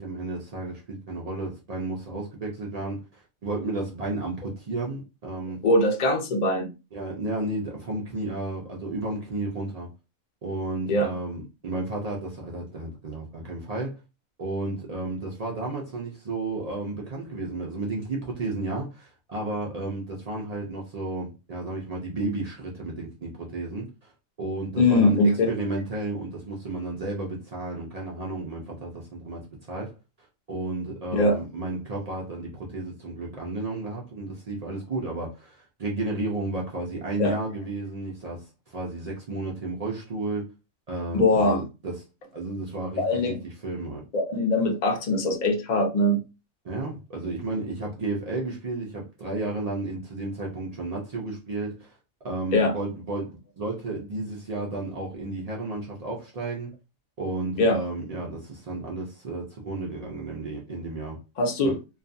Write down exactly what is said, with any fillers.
am Ende des Tages spielt keine Rolle, das Bein musste ausgewechselt werden. Die wollten mir das Bein amputieren. Ähm, oh, das ganze Bein? Ja, ja, nee, vom Knie, also überm Knie runter. Und ja. ähm, mein Vater hat das halt, hat gesagt, auf gar keinen Fall. Und ähm, das war damals noch nicht so ähm, bekannt gewesen. Also mit den Knieprothesen ja, aber ähm, das waren halt noch so, ja, sag ich mal, die Babyschritte mit den Knieprothesen. Und das mm, war dann okay. experimentell und das musste man dann selber bezahlen und keine Ahnung, mein Vater hat das dann damals bezahlt. Und ähm, ja. mein Körper hat dann die Prothese zum Glück angenommen gehabt und das lief alles gut. Aber Regenerierung war quasi ein ja. Jahr gewesen. Ich saß quasi sechs Monate im Rollstuhl. Ähm, Boah. Das, also das war richtig, richtig Film. Vor allem dann mit achtzehn ist das echt hart, ne? Ja, also ich meine, ich habe G F L gespielt, ich habe drei Jahre lang in, zu dem Zeitpunkt schon Nazio gespielt. Ähm, ja. wollt, wollt, sollte dieses Jahr dann auch in die Herrenmannschaft aufsteigen. Und ja, ähm, ja das ist dann alles äh, zugrunde gegangen in dem, in dem Jahr. Hast du,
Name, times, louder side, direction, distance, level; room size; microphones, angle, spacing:
voice 1, 0.0-5.6 6.9-9.9 10.4-14.0 14.4-24.1 24.4-29.4 29.7-30.0 30.5-40.5 40.9-42.1 42.3-43.4 43.6-44.1 46.6-52.0 52.2-56.7 57.2-61.2 61.6-61.7, right 2 dB, 85° right, 0.3 m, -32 dB
voice 2, 5.6-6.7 10.9-11.1 24.8-25.3 31.1-31.4 37.2-37.3 41.1-41.6 43.0-43.4 44.1-46.2 52.5-52.7 57.6-57.8 61.4-61.7, left 1 dB, 65° left, 0.4 m, -22 dB
2.4 x 2.3 x 2.6 m
omnidirectional pair, 1.4 m